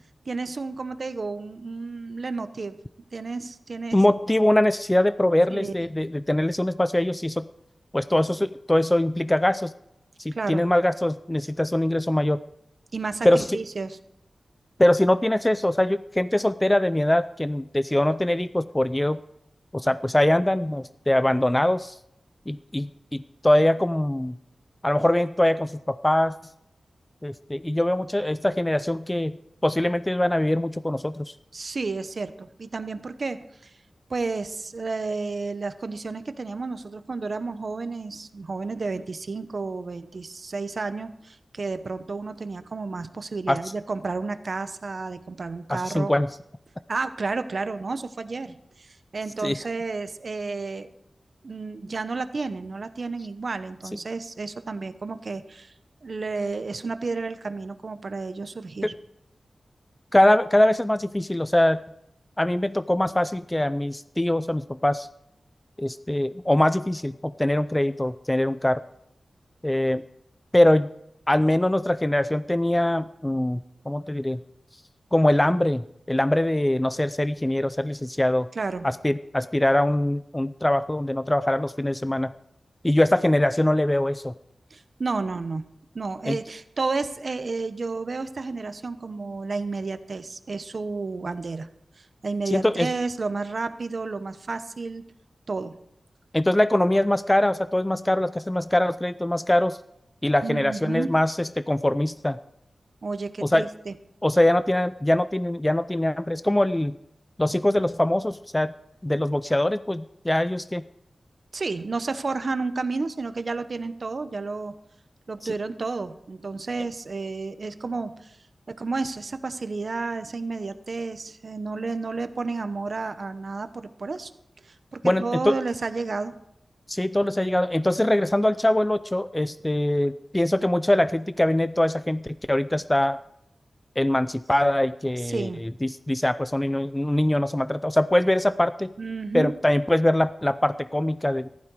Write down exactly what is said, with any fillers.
Tienes un, ¿cómo te digo? Un, un leitmotiv. Tienes, tienes... Un motivo, una necesidad de proveerles, sí. de, de, de tenerles un espacio a ellos, y eso, pues todo eso, todo eso implica gastos. Si claro. tienes más gastos, necesitas un ingreso mayor. Y más sacrificios. Pero si, pero si no tienes eso, o sea, yo, gente soltera de mi edad que decidió no tener hijos por yo, o sea, pues ahí andan este, abandonados y, y, y todavía como, a lo mejor vienen todavía con sus papás. Este, y yo veo mucha esta generación que posiblemente van a vivir mucho con nosotros. Sí, es cierto. Y también porque, pues, eh, las condiciones que teníamos nosotros cuando éramos jóvenes, jóvenes de veinticinco o veintiséis años, que de pronto uno tenía como más posibilidades Hace, de comprar una casa, de comprar un carro. Hace cinco años. Ah, claro, claro, no, eso fue ayer. Entonces, sí. eh, ya no la tienen, no la tienen igual. Entonces, sí. eso también como que le, es una piedra en el camino como para ellos surgir. Cada, cada vez es más difícil, o sea, a mí me tocó más fácil que a mis tíos, a mis papás, este, o más difícil obtener un crédito, obtener un carro. Eh, pero al menos nuestra generación tenía, ¿cómo te diré? Como el hambre, el hambre de no ser, ser ingeniero, ser licenciado, claro. aspir, aspirar a un, un trabajo donde no trabajara los fines de semana. Y yo a esta generación no le veo eso. No, no, no. No, eh, todo es, eh, eh, yo veo esta generación como la inmediatez, es su bandera. La inmediatez, lo más rápido, lo más fácil, todo. Entonces la economía es más cara, o sea, todo es más caro, las casas más caras, los créditos más caros, y la generación uh-huh. es más este, conformista. Oye, qué o sea, triste. O sea, ya no tienen, ya no tienen, ya no tienen hambre. Es como el, los hijos de los famosos, o sea, de los boxeadores, pues ya ellos que... Sí, no se forjan un camino, sino que ya lo tienen todo, ya lo... Lo obtuvieron sí. todo. Entonces, eh, es como, es como eso, esa facilidad, esa inmediatez, eh, no, le, no le ponen amor a, a nada por, por eso, porque bueno, todo entonces, les ha llegado. Sí, todo les ha llegado. Entonces, regresando al Chavo el ocho, este, pienso que mucha de la crítica viene de toda esa gente que ahorita está emancipada y que sí. dice, dice, ah, pues un niño, un niño no se maltrata. O sea, puedes ver esa parte, uh-huh. pero también puedes ver la, la parte cómica de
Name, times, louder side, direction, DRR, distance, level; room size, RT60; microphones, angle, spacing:
voice 1, 0.3-2.8 3.1-4.0 5.5-5.7 10.3-10.7 12.9-14.0 31.5-33.7 34.1-46.1 46.9-50.9 51.4-55.7 56.0-58.9 78.5-78.9 84.7-85.6 85.9-91.7 92.2-95.1 95.5-95.8 100.4-101.1 103.0-103.9 111.5-114.7 115.3-118.3 118.7-124.3 124.6-126.3 135.2-135.7 139.0-139.5, right 3 dB, 55° right, 11 dB, 1.0 m, -31 dB
voice 2, 3.9-7.5 7.9-9.7 10.2-12.4 13.2-13.6 14.8-19.2 19.7-22.0 22.5-24.4 24.8-26.3 27.2-29.4 29.6-31.3 43.5-43.6 45.7-46.3 49.4-49.6 58.8-58.9 60.1-61.8 62.4-65.1 65.8-68.8 69.6-70.0 70.5-70.9 71.3-74.4 75.1-78.5 78.8-82.3 82.8-84.3 86.3-86.4 92.5-92.9 96.3-99.8 100.2-102.4 103.4-103.7 104.2-106.9 107.4-108.7 109.0-110.8 125.0-125.5 126.9-133.2 134.0-138.9 139.3-141.5, left 1 dB, 15° left, 13 dB, 0.4 m, -23 dB
15.0 x 12.0 x 4.8 m, 0.79 s
wide cardioid pair, 80°, 0 cm